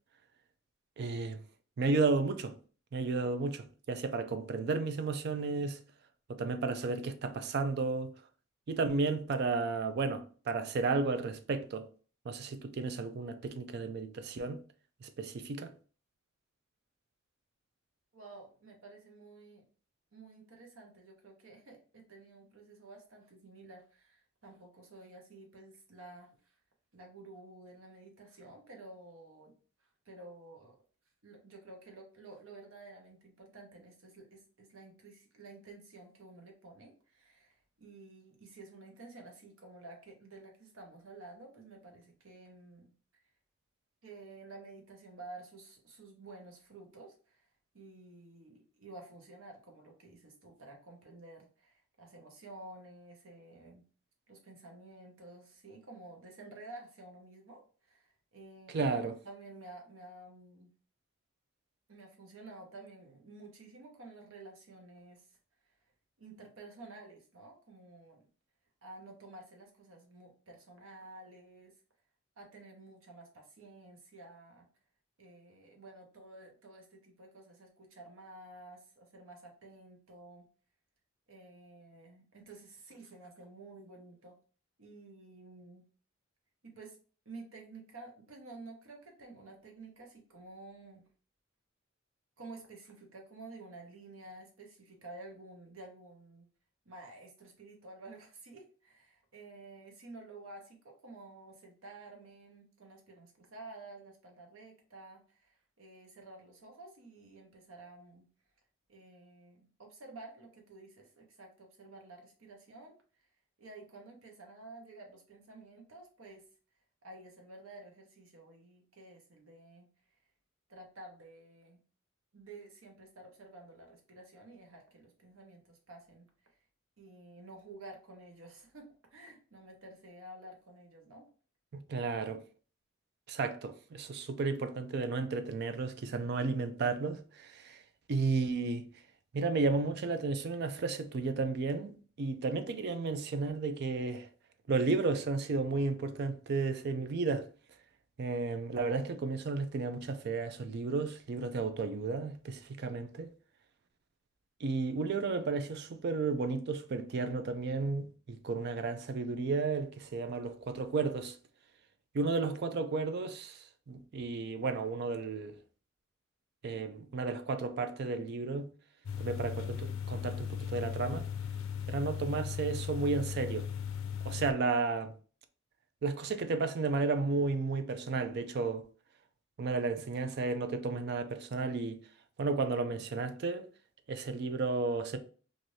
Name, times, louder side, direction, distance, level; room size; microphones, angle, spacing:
voice 1, 1.0-1.4 1.8-2.5 2.9-5.8 6.3-8.1 8.7-11.9 12.3-14.6 15.0-15.7 58.7-59.1 131.7-132.4 133.3-137.8 138.1-138.9 139.3-144.3 144.7-147.5 148.2-153.3 154.6-161.4 162.1-165.5 166.6-168.7 169.2-171.2 171.9-173.7 174.2-175.1 176.0-178.8 179.6-182.0 182.4-183.7 184.1-185.2, right 4 dB, 55° right, 0.4 m, -33 dB
voice 2, 18.1-19.6 20.1-26.6 26.9-29.5 29.8-30.8 31.2-42.9 44.0-47.5 47.7-53.8 54.3-60.7 61.9-65.4 66.2-68.2 68.8-71.7 72.4-74.7 75.2-80.4 81.3-84.3 84.8-85.8 86.6-87.0 87.2-91.1 92.4-96.5 96.8-108.3 108.9-113.0 113.6-116.5 117.0-119.9 120.7-121.8 122.3-126.6 127.0-131.2, right 2 dB, 85° right, 0.9 m, -52 dB
sound 1, 169.1-174.5, left 8 dB, 90° left, 0.4 m, -37 dB
2.7 x 2.6 x 3.1 m
head